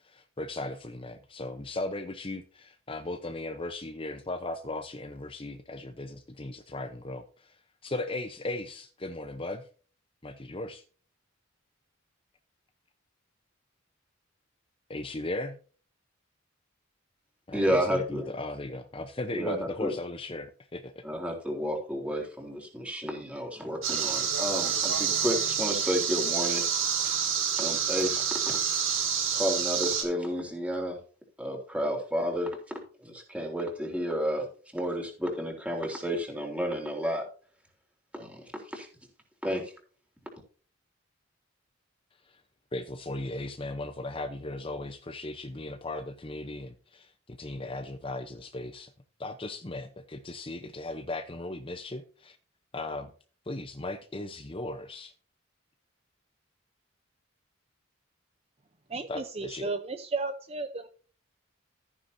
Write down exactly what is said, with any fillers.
We're excited for you, man. So we celebrate with you uh, both on the anniversary here in Clubhouse, but also your anniversary as your business continues to thrive and grow. Let's go to Ace. Ace, good morning, bud. Mike is yours. Ace, you there? Yeah, Ace, I have to. The, oh, there you go. Oh, there you go. The horse, I wasn't sure. I have to walk away from this machine I was working on. Um, I'll be quick. Just want to say good morning. Um, Ace, calling out of there, Louisiana. Uh, proud father. Just can't wait to hear uh, more of this book and the conversation. I'm learning a lot. Um, thank you. Grateful for you, Ace, man. Wonderful to have you here as always. Appreciate you being a part of the community and continue to add your value to the space. Doctor Smith, good to see you. Good to have you back in the room. We missed you. Uh, please, Mike is yours. Thank you, Cecil. Miss y'all too.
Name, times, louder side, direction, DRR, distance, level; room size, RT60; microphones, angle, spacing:
voice 1, 0.1-7.2 7.8-9.6 10.2-10.8 14.9-15.6 17.5-21.0 42.7-47.1 47.4-48.9 49.2-52.4 52.7-53.1 53.5-55.1 59.1-59.7, left 2 dB, 25° left, 8 dB, 0.8 m, -37 dB
voice 2, 17.5-18.3 19.3-19.9 21.0-26.6 27.6-28.8 29.1-31.0 31.4-32.5 33.0-34.5 34.7-37.2 38.1-38.9 39.4-39.7, equal, 5° right, 1 dB, 3.5 m, -31 dB
sound 1, 23.8-30.0, right 7 dB, 80° right, 5.1 m, -28 dB
voice 3, 58.9-60.9, right 3 dB, 30° right, 8 dB, 0.7 m, -34 dB
14.0 x 9.7 x 2.7 m, 0.40 s
head